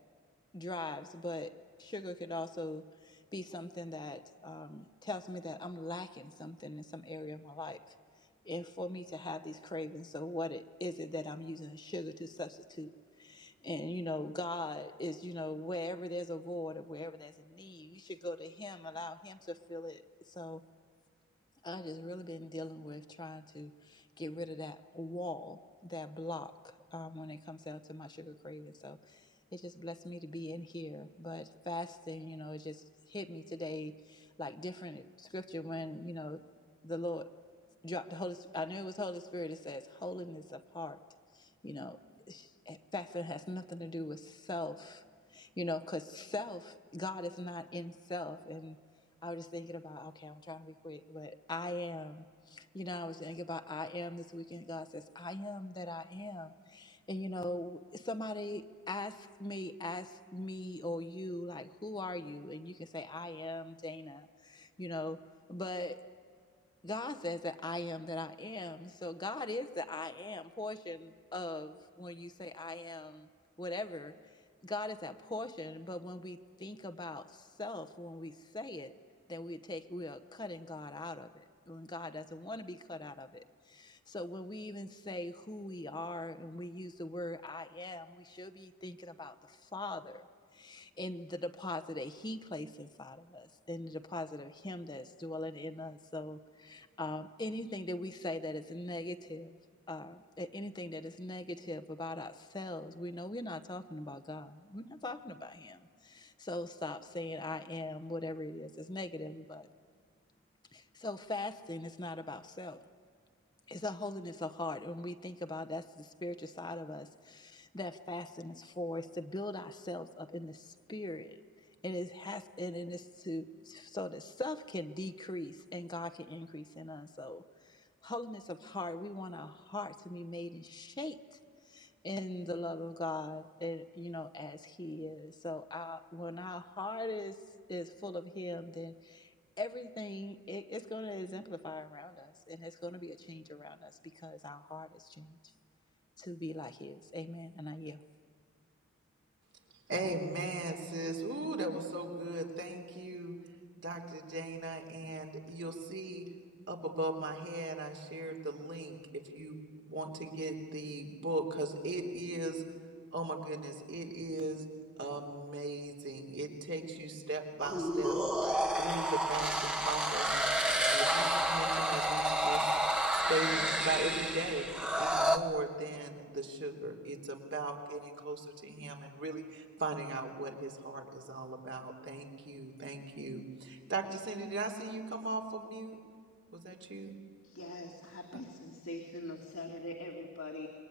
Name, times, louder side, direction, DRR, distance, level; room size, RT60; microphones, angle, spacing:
voice 1, 0.5-7.9 8.4-12.9 13.2-20.6 21.6-36.4 36.8-37.4 37.8-41.1 41.3-42.0 42.3-45.0 45.3-48.8 49.2-66.1 66.8-73.3 73.6-79.0 79.3-90.2 90.5-99.6 99.9-109.7 110.7-112.8 113.7-137.4 137.7-145.4 146.2-148.0, left 1 dB, 20° left, 10 dB, 0.9 m, -41 dB
voice 2, 149.9-153.3 153.8-156.3 156.7-159.6 159.9-162.6 163.1-164.7 165.0-168.2 168.4-170.5 170.9-172.7 173.1-186.0 186.5-187.1 188.3-188.4, right 2 dB, 55° right, 3 dB, 3.5 m, -38 dB
sound 1, 167.6-175.4, equal, 5° right, 1.5 m, -30 dB
voice 3, 187.4-190.7, left 1 dB, 80° left, 1 dB, 2.5 m, -43 dB
27.5 x 22.0 x 9.8 m, 2.1 s
head